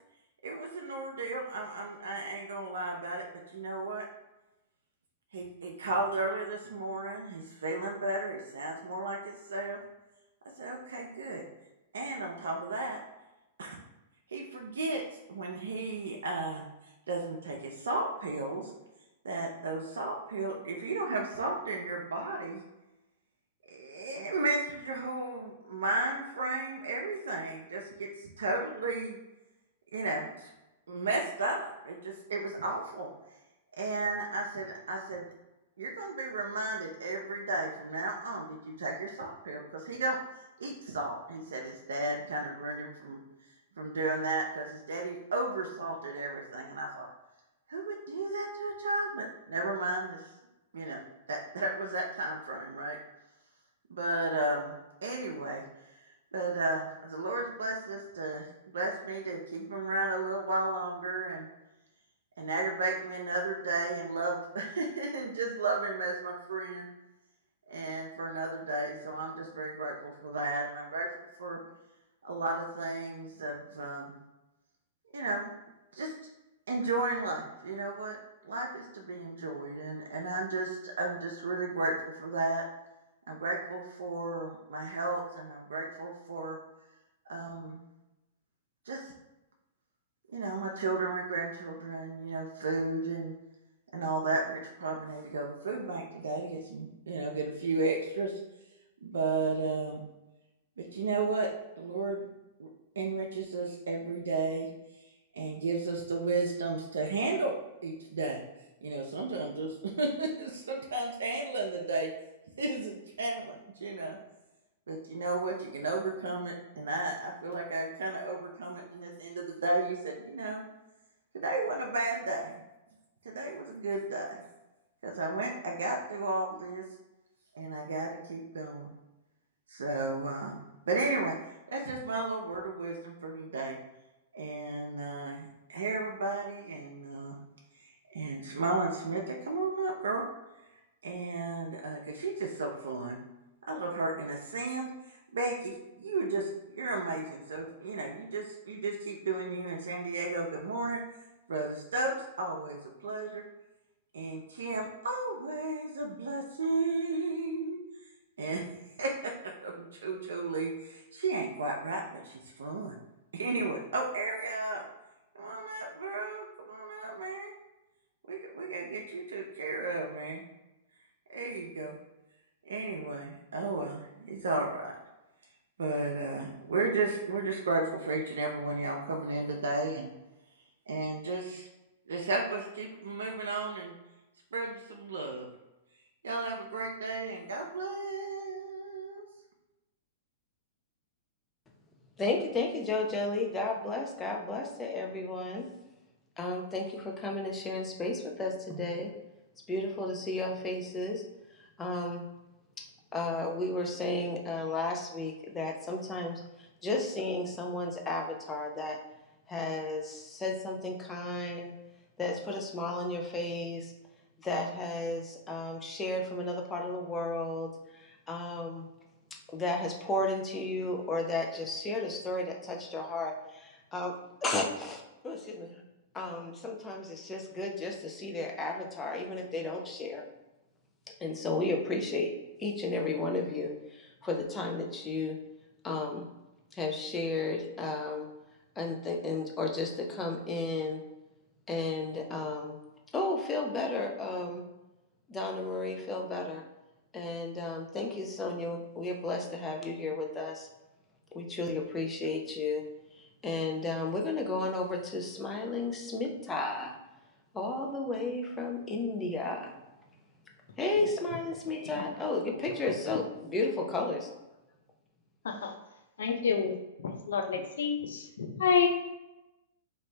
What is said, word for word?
It was an ordeal. I'm, I'm, I ain't gonna lie about it, but you know what? He, he called early this morning. He's feeling better. He sounds more like himself. I said, okay, good. And on top of that, he forgets when he uh, doesn't take his salt pills, that those salt pills, if you don't have salt in your body, it messes your whole mind frame, everything just gets totally, you know, messed up. It just, it was awful. And I said, I said, you're going to be reminded every day from now on, did you take your salt pill? Because he don't eat salt. He said his dad kind of ruined him from, from doing that because his daddy over-salted everything. And I thought, who would do that to a child? But never mind, this, you know, that, that was that time frame, right? But um, anyway, but uh, the Lord's blessed us to bless me to keep him around a little while longer and and aggravate me another day and love, just love him as my friend and for another day. So I'm just very grateful for that. And I'm grateful for a lot of things of, um, you know, just enjoying life. You know what? Life is to be enjoyed. And, and I'm just, I'm just really grateful for that. I'm grateful for my health and I'm grateful for, um, just, you know, my children, my grandchildren, you know, food and, and all that, which probably need to go to the food bank today to get some, you know, get a few extras. But, um, but you know what? The Lord enriches us every day and gives us the wisdoms to handle each day. You know, sometimes just, sometimes handling the day is a challenge, you know. But you know what? You can overcome it. And I, I feel like I kind of overcome it. And at the end of the day, you said, you know, today wasn't a bad day. Today was a good day. Because I went, I got through all this, and I got to keep going. So, um, but anyway, that's just my little word of wisdom for today. And uh, hey, everybody, and uh, and Smiling Smith, come on up, girl. And uh, cause she's just so fun. I love her. And uh, Sam, Becky, you are just, you're amazing. So, you know, you just, you just keep doing you in San Diego. Good morning. Brother Stokes, always a pleasure. And Kim, always a blessing. And Jojo Lee, she ain't quite right, but she's fun. Anyway, oh, Ariel, come on up, bro. Come on up, man. We, we gotta get you took care of, man. There you go. Anyway, oh well, he's all right. But uh, we're just we're just grateful for each and every one of y'all coming in today, and and just just help us keep moving on and spread some love. Y'all have a great day, and God bless. Thank you, thank you, JoJo Lee. God bless, God bless to everyone. Um, thank you for coming and sharing space with us today. It's beautiful to see your faces. Um, Uh, we were saying uh, last week that sometimes just seeing someone's avatar that has said something kind, that's put a smile on your face, that has um, shared from another part of the world, um, that has poured into you, or that just shared a story that touched your heart. Um, excuse me. Um, sometimes it's just good just to see their avatar, even if they don't share. And so we appreciate each and every one of you for the time that you um, have shared, um, and, th- and or just to come in and um, oh, feel better, um, Donna Marie, feel better. And um, thank you, Sonia. We are blessed to have you here with us. We truly appreciate you. And um, we're going to go on over to Smiling Smita, all the way from India. Hey, Smiling Smita. Oh, your picture is so beautiful colors. Thank you. It's Lord Lexi. Hi.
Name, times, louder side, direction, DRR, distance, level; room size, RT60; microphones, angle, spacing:
voice 1, 0.4-3.2 3.5-4.0 5.3-9.8 10.6-11.4 11.9-13.0 13.6-13.8 14.3-15.0 15.3-16.7 17.1-18.7 19.2-22.6 23.7-29.2 29.9-30.5 30.9-33.1 33.8-35.2 35.8-40.2 40.6-43.2 43.8-47.1 47.7-50.2 50.7-51.0 51.3-53.0 53.9-54.7 55.0-55.6 56.3-61.5 62.4-66.9 67.7-71.6 72.2-74.2 75.1-75.5 75.9-76.1 76.7-78.2 78.4-82.6 83.3-86.6 87.3-87.8 88.9-89.1 90.3-93.3 93.9-98.4 99.0-100.1 100.8-101.5 101.8-102.3 102.6-102.7 103.0-104.7 105.3-107.5 107.8-108.4 108.8-112.1 112.6-114.2 114.9-120.6 121.3-122.6 123.2-124.4 125.0-126.8 127.5-128.9 129.7-130.6 130.9-131.4 131.7-133.8 134.3-137.4 137.7-140.2 141.0-143.2 143.7-151.0 151.5-153.4 154.1-157.8 158.4-158.6 159.0-162.9 163.3-164.8 165.3-167.5 168.3-170.4 171.3-171.9 172.7-174.9 175.8-180.1 180.9-181.7 182.1-183.9 184.5-185.5 186.2-189.3, right 3 dB, 80° right, 1 dB, 0.5 m, -34 dB
voice 2, 192.2-195.7 196.4-199.1 199.7-201.2 201.5-202.2 203.1-206.4 206.8-209.0 209.5-211.7 212.2-213.9 214.4-218.8 219.3-224.1 224.4-225.8 226.1-230.2 231.2-232.3 232.6-235.4 235.8-236.2 236.7-238.3 238.8-241.0 241.7-242.8 243.1-244.6 245.3-246.6 247.1-250.7 251.3-252.8 253.1-257.0 257.5-259.7 260.8-264.3, left 2 dB, 20° left, 1 dB, 0.7 m, -33 dB
voice 3, 266.2-266.7 267.0-268.9, left 6 dB, 75° left, 4 dB, 0.5 m, -28 dB
3.2 x 2.6 x 3.2 m, 0.98 s
hypercardioid pair, 120°, 0 cm